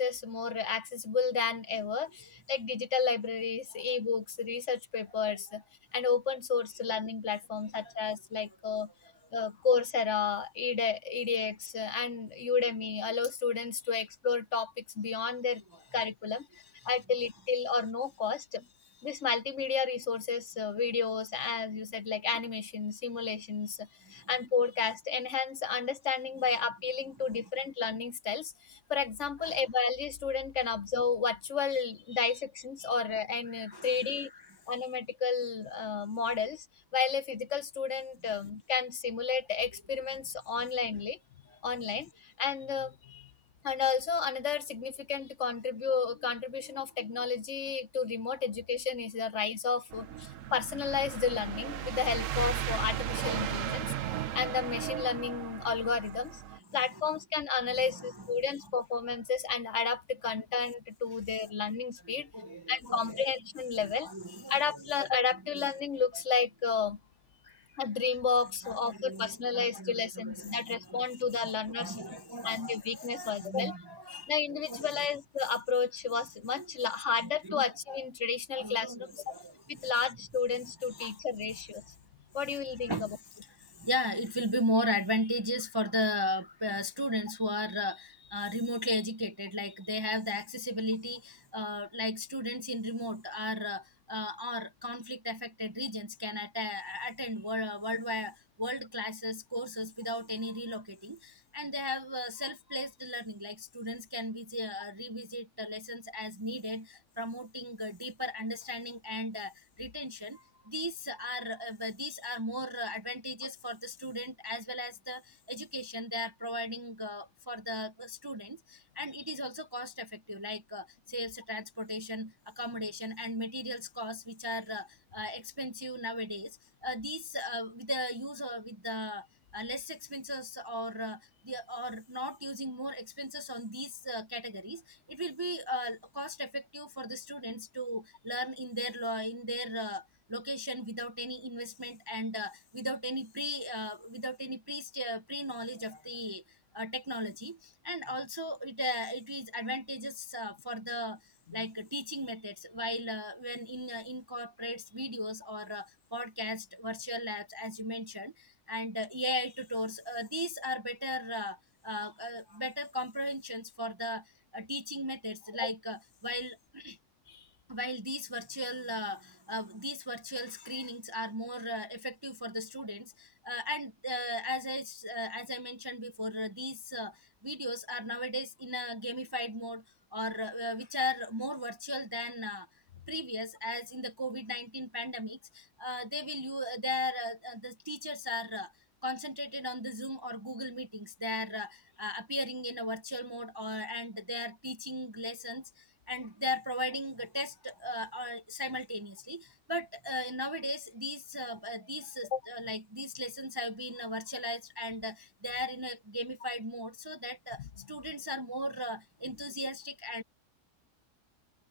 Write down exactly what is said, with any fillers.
this more accessible than ever, like digital libraries, ebooks, research papers, and open source learning platforms such as like uh, uh, Coursera, E D, edX, and Udemy allow students to explore topics beyond their curriculum at little or no cost. This multimedia resources, uh, videos, as you said, like animations, simulations, and podcast, enhance understanding by appealing to different learning styles. For example, a biology student can observe virtual dissections or uh, in three D anatomical uh, models, while a physical student um, can simulate experiments onlinely online. And uh, and also another significant contribu- contribution of technology to remote education is the rise of uh, personalized learning with the help of uh, artificial intelligence and the machine learning algorithms. Platforms can analyze the students performances and adapt content to their learning speed and comprehension level. Adapt- adaptive learning looks like uh, a Dreambox offer personalized lessons that respond to the learner's strength and their weakness as well. The individualized approach was much la- harder to achieve in traditional classrooms with large students to teacher ratios. What do you will think about it? Yeah, it will be more advantageous for the uh, students who are uh, uh, remotely educated, like they have the accessibility, uh, like students in remote or uh, uh, or conflict affected regions can atta- attend world, worldwide world classes courses without any relocating. And they have uh, self-placed learning, like students can visit, uh, revisit the lessons as needed, promoting uh, deeper understanding and uh, retention. These are uh, these are more uh, advantageous for the student as well as the education they are providing uh, for the students. And it is also cost effective, like uh, sales, transportation, accommodation, and materials costs, which are uh, uh, expensive nowadays. Uh, these uh, with the use of with the uh, less expenses, or uh, the or not using more expenses on these uh, categories, it will be uh, cost effective for the students to learn in their lo- in their uh, location without any investment, and uh, without any pre uh, without any pre uh, pre knowledge of the uh, technology. And also it uh, it is advantageous uh, for the like uh, teaching methods, while uh, when in uh, incorporates videos or uh, podcast, virtual labs, as you mentioned, and uh, A I tutors. Uh, these are better uh, uh, uh, better comprehensions for the uh, teaching methods, like uh, while while these virtual uh, uh, these virtual screenings are more uh, effective for the students. Uh, and uh, as i s- uh, as I mentioned before, uh, these uh, videos are nowadays in a gamified mode, or uh, which are more virtual than uh, previous, as in the covid nineteen pandemics. Uh, they will you their uh, uh, the teachers are uh, concentrated on the Zoom or Google meetings. They are uh, uh, appearing in a virtual mode, or and they are teaching lessons, and they are providing a test uh, uh, simultaneously. But uh, nowadays these uh, uh, these uh, like these lessons have been uh, virtualized, and uh, they are in a gamified mode, so that uh, students are more uh, enthusiastic and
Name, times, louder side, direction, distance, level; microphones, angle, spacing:
voice 1, 0.0-5.6 5.9-8.9 9.3-15.6 15.9-16.5 16.8-18.6 19.0-34.3 34.7-36.7 36.9-41.2 41.6-42.9 43.6-53.9 54.3-56.4 56.7-62.3 62.7-64.1 64.5-67.0 67.8-72.0 72.4-73.7 74.3-78.9 79.8-81.8 82.3-83.2 165.6-165.7 167.3-167.4 202.3-202.4, left 6 dB, 55° left, 1.0 m, -31 dB
voice 2, 33.5-34.5 43.0-43.3 57.7-58.1 62.1-63.3 63.8-64.9 67.7-67.8 68.6-71.1 71.4-75.1 76.6-76.9 77.4-78.0 78.5-79.9 80.9-81.2 82.5-83.2 83.8-93.8 94.1-109.5 109.8-110.4 110.7-115.2 115.5-124.9 125.1-126.5 126.8-129.3 129.5-131.2 131.5-134.8 135.1-140.0 140.3-146.4 146.7-147.6 147.8-151.2 151.5-158.3 158.7-161.6 161.8-164.2 164.5-167.0 167.7-177.1 177.4-179.8 180.1-182.7 183.1-188.7 189.0-195.6 196.1-207.6 207.9-210.2, left 1 dB, 30° right, 0.4 m, -36 dB
sound 1, 49.9-56.6, right 11 dB, 60° right, 1.0 m, -36 dB
omnidirectional pair, 1.7 m